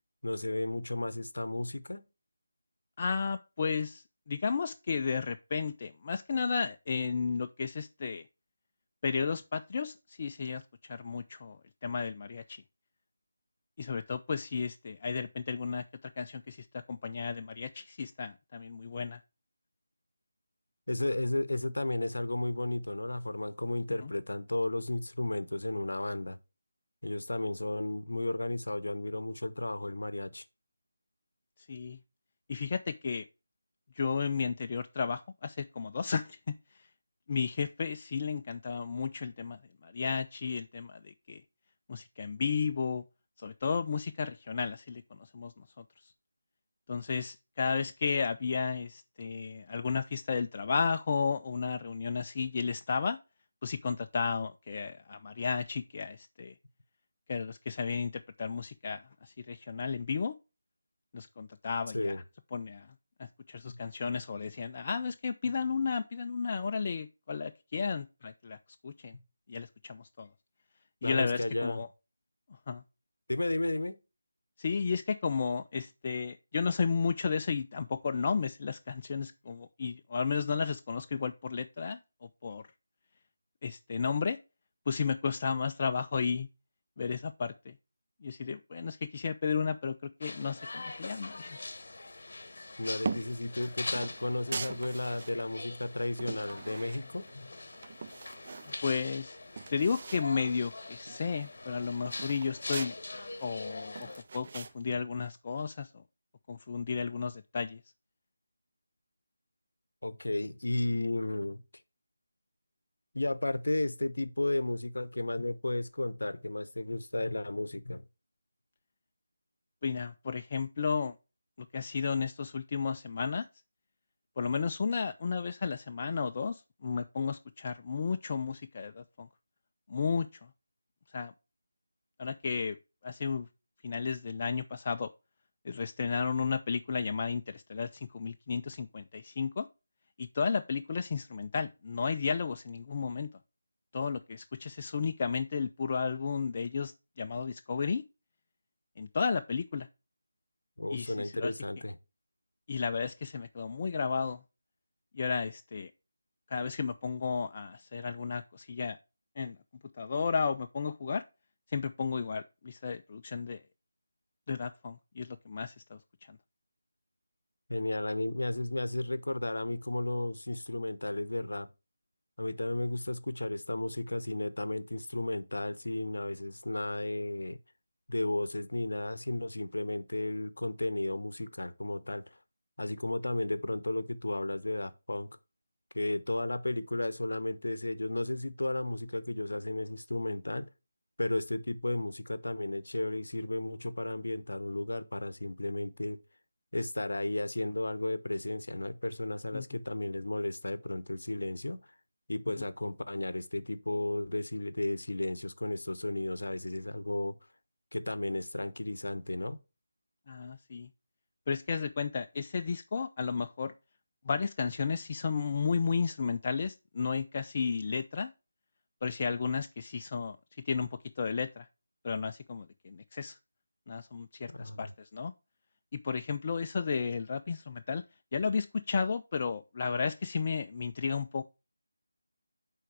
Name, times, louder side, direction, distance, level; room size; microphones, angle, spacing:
voice 1, 0.2-2.0 20.9-26.4 27.0-30.4 61.9-62.2 63.7-63.8 65.5-65.6 71.0-71.8 73.3-74.0 92.8-97.5 110.0-111.6 113.1-118.0 150.8-152.0 167.7-171.7 172.4-177.6 178.1-182.3 182.8-185.3 185.9-190.7 191.2-196.2 196.7-201.8 202.3-207.4 207.9-209.6 224.5-224.9, left 2 dB, 80° left, 0.7 m, -33 dB
voice 2, 3.0-8.3 9.0-12.6 13.8-19.2 24.0-24.1 31.7-32.0 32.5-33.3 34.0-36.9 37.3-41.4 41.9-43.0 43.4-46.1 46.9-53.2 53.6-56.5 57.3-60.3 61.1-62.2 62.5-62.9 63.2-68.6 68.8-69.1 69.5-70.3 71.0-71.9 72.7-72.8 74.6-82.0 82.4-82.6 83.6-84.4 84.9-86.5 87.0-87.8 88.2-91.6 98.8-99.4 99.7-102.9 103.4-104.1 104.3-106.0 106.5-107.8 119.8-121.1 121.6-123.5 124.4-129.3 129.9-130.3 131.1-131.3 132.2-132.8 133.0-133.5 133.8-135.1 135.6-139.7 140.2-143.3 143.9-148.0 149.0-149.9 150.9-151.5 152.7-154.4 155.1-155.9 156.5-159.0 159.4-159.6 160.0-161.2 161.7-163.6 164.5-166.0 166.3-166.4 199.5-199.7 210.3-210.9 211.5-213.7 214.2-218.3 219.0-220.4 220.7-221.7 222.0-223.4 223.9-225.3 225.9-228.0 228.3-231.4, left 5 dB, 35° left, 0.3 m, -33 dB
sound 1, 90.2-104.2, left 2 dB, 60° left, 1.1 m, -43 dB
sound 2, 93.0-93.4 93.9-95.4 95.8-97.3 97.7-98.7 99.1-99.2 99.4-100.3 100.6-100.7 101.0-102.9 103.4-104.7, right 4 dB, 45° right, 0.3 m, -41 dB
9.0 x 3.5 x 4.7 m
figure-of-eight pair, 165°, 0 cm